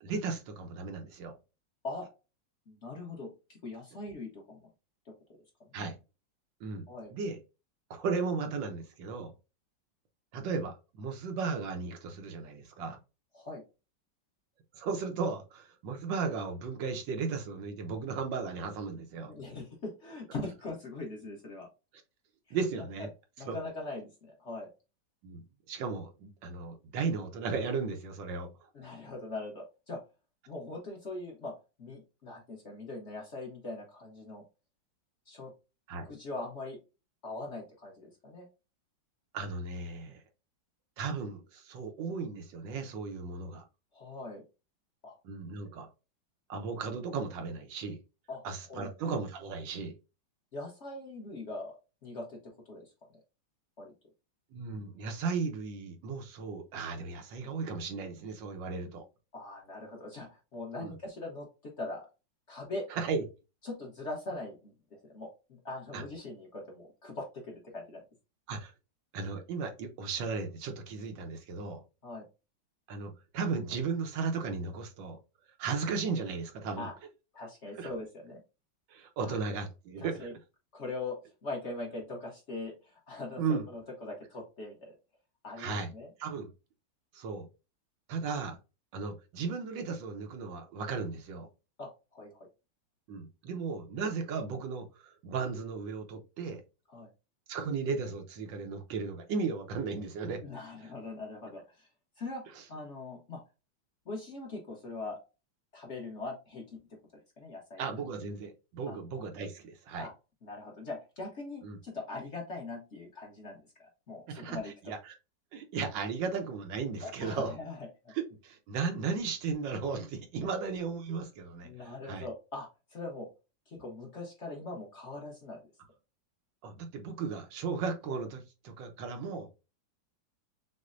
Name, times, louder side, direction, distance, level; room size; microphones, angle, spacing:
voice 1, 0.0-1.3 5.7-6.0 6.6-6.8 7.1-7.4 7.9-9.3 10.3-13.0 14.7-19.3 22.5-23.1 23.5-23.6 25.2-25.4 25.7-28.5 35.9-36.1 39.3-40.2 41.0-43.6 45.2-45.9 46.5-48.0 48.4-49.9 54.5-59.1 60.8-60.9 62.9-63.2 65.9-66.0 68.5-68.7 69.1-71.8 72.9-75.2 75.6-76.9 77.8-77.9 78.9-80.3 83.4-83.6 85.6-85.9 86.2-86.5 87.1-87.5 88.1-88.6 88.9-91.5 93.1-96.6 97.5-100.4 107.8-110.1 111.6-111.8 114.3-114.6 114.9-115.2 115.5-117.5 118.1-121.7 122.0-122.3 126.6-129.5, right 5 dB, 75° right, 1.5 m, -35 dB
voice 2, 2.7-4.6 5.6-5.7 6.9-7.1 13.3-13.6 19.3-21.7 22.8-22.9 23.4-24.7 28.7-30.0 30.5-31.5 31.8-34.4 35.3-35.5 36.1-36.8 37.2-38.5 43.9-44.4 45.0-45.2 48.3-48.4 48.7-48.9 50.5-51.8 52.0-52.8 53.8-53.9 59.3-62.1 62.5-62.9 63.6-64.7 65.1-68.0 72.0-72.3 76.8-76.9 77.3-78.4 79.2-79.4 80.0-80.3 80.7-84.9 85.4-86.1 91.8-92.5 96.9-97.1 100.4-101.9 102.2-103.4 104.1-105.2 105.7-106.8 107.4-107.8 108.9-109.0 110.0-110.1 110.4-114.7 117.0-117.9 121.6-123.3 123.7-125.6, left 2 dB, 45° left, 1.1 m, -41 dB
6.3 x 2.1 x 2.5 m
omnidirectional pair, 2.1 m